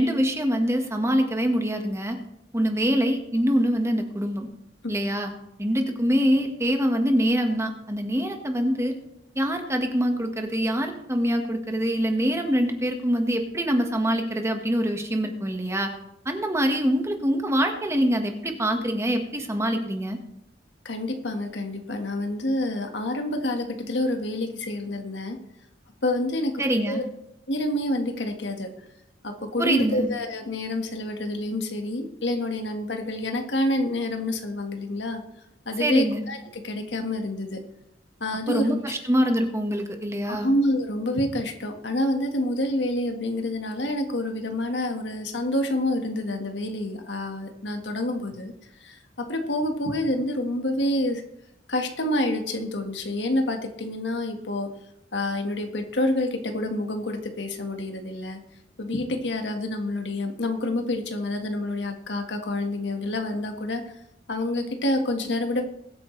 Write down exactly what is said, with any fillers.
ரெண்டு விஷயம் வந்து சமாளிக்கவே முடியாதுங்க. ஒண்ணு வேலை, இன்னொன்னு வந்து அந்த குடும்பம். இல்லையா? ரெண்டுத்துக்குமே தேவை வந்து நேரம் தான். அந்த நேரத்த வந்து யாருக்கு அதிகமா குடுக்கறது? யாருக்கு கம்மியா குடுக்கறது? இல்ல நேரம் ரெண்டு பேருக்கும் வந்து எப்படி நம்ம சமாளிக்கிறது? அப்படின்னு ஒரு விஷயம் இருக்கும் இல்லையா? அந்த மாரி உங்களுக்கு உங்க வாழ்க்கையில நீங்க அத எப்படி பார்க்குறீங்க? எப்படி சமாளிக்கிறீங்க? கண்டிப்பாங்க, கண்டிப்பா. நான் வந்து ஆரம்ப காலகட்டத்தில ஒரு வேலைக்கு சேர்ந்திருந்தேன். அப்ப வந்து எனக்கு சரிங்க. வந்து நேரமே வந்து கிடைக்காது. அப்போ புரியுதுங்க. குடும்பத்தோட நேரம் செலவிடுறதுலயும் சரி, இல்ல என்னுடைய நண்பர்கள் எனக்கான நேரம்னு சொல்லுவாங்க இல்லைங்களா? அதுவே சரிங்க. கூட எனக்கு கிடைக்காம இருந்தது. அ அது அப்ப ஒரு ரொம்ப கஷ்டமா இருந்திருக்கும் உங்களுக்கு இல்லையா? ஆமாங்க. ரொம்பவே கஷ்டம். ஆனா வந்து அது முதல் வேலை அப்படிங்கிறதுனால எனக்கு ஒரு விதமான ஒரு சந்தோஷமும் இருந்தது அந்த வேலை அ நான் தொடங்கும்போது. அப்புறம் போக போக இது வந்து ரொம்பவே கஷ்டமாயிடுச்சுன்னு தோணுச்சு. ஏன்னு பார்த்துக்கிட்டிங்கன்னா, இப்போ அ என்னுடைய பெற்றோர்கள் கிட்ட கூட முகம் கொடுத்து பேச முடியறதில்ல. இப்போ வீட்டுக்கு யாராவது நம்மளுடைய நமக்கு ரொம்ப பிடிச்சவங்க, அதாவது நம்மளுடைய அக்கா, அக்கா குழந்தைங்க இவங்கலாம் வந்தா கூட, அவங்க கிட்ட கொஞ்ச நேரம் கூட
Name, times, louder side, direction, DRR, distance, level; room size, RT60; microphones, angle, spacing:
voice 1, 0.0-2.2 2.5-4.5 4.9-5.3 5.6-8.9 9.3-15.9 16.2-20.2 26.6-27.0 29.6-30.1 35.8-36.2 38.5-40.5, equal, 15° right, 4 dB, 1.4 m, -24 dB
voice 2, 20.8-25.4 26.0-26.5 26.9-27.0 27.5-28.7 29.2-35.2 35.7-36.4 36.6-37.6 38.2-38.8 40.3-48.5 48.9-51.2 51.7-54.7 55.1-58.4 58.8-63.8 64.3-65.6, left 1 dB, 85° left, 5 dB, 1.6 m, -27 dB
21.5 x 8.8 x 3.3 m, 0.83 s
head